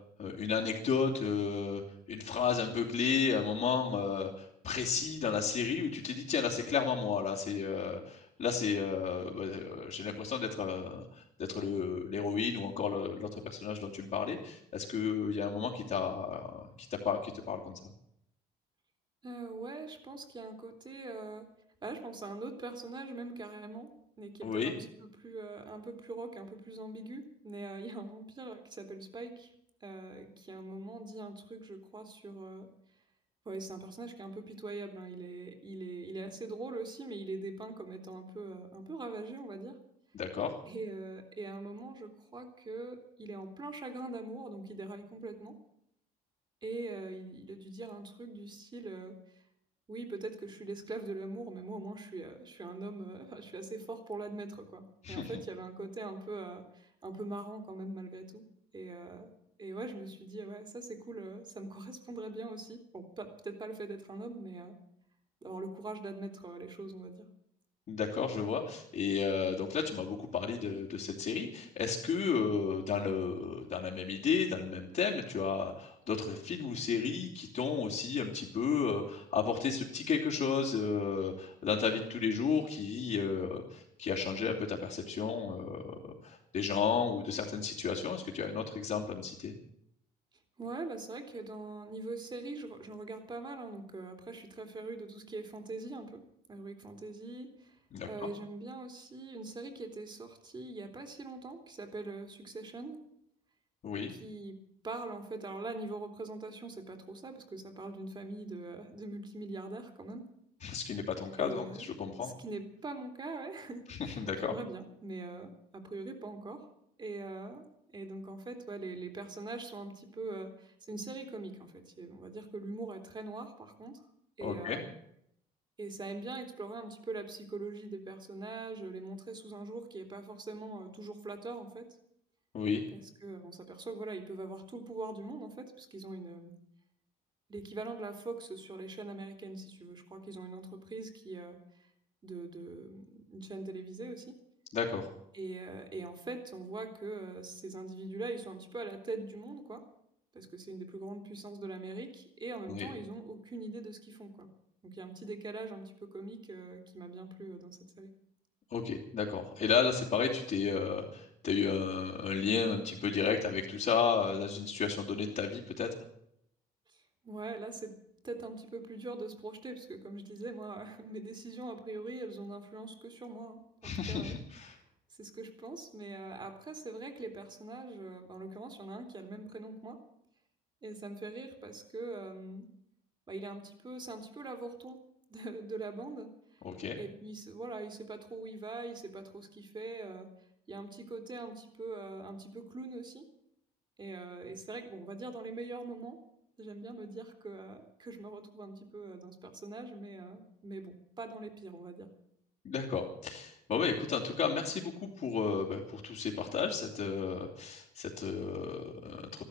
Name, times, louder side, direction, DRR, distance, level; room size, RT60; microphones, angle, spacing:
voice 1, 0.2-1.8 2.1-16.6 17.0-17.8 24.4-24.7 40.1-40.5 55.0-55.3 67.9-89.5 97.9-98.3 103.8-104.1 110.6-112.3 113.9-114.5 124.4-124.8 132.5-132.8 144.7-145.1 152.7-152.9 158.7-165.9 173.8-174.8 186.6-187.0 202.6-209.4, left 6 dB, 50° left, -6 dB, 2.9 m, -33 dB
voice 2, 19.2-21.5 21.8-29.5 29.8-32.7 33.4-39.8 40.7-45.5 46.6-49.4 49.9-58.4 58.7-59.3 59.6-64.7 65.4-67.3 90.6-96.2 96.5-103.0 104.1-104.6 104.8-110.3 111.4-111.9 112.2-116.7 117.0-117.6 117.9-124.0 124.4-124.9 125.8-131.9 132.9-136.6 137.5-141.9 142.2-144.4 145.3-149.8 150.3-154.5 154.8-158.1 166.9-167.9 168.2-174.4 174.8-174.9 175.2-180.0 180.8-182.7 183.3-185.0 185.3-186.6 187.0-190.3 190.7-193.3 194.0-196.2 196.6-202.1, right 2 dB, 25° right, 6 dB, 3.1 m, -43 dB
13.5 x 12.5 x 8.1 m, 0.73 s
cardioid pair, 110°, 17 cm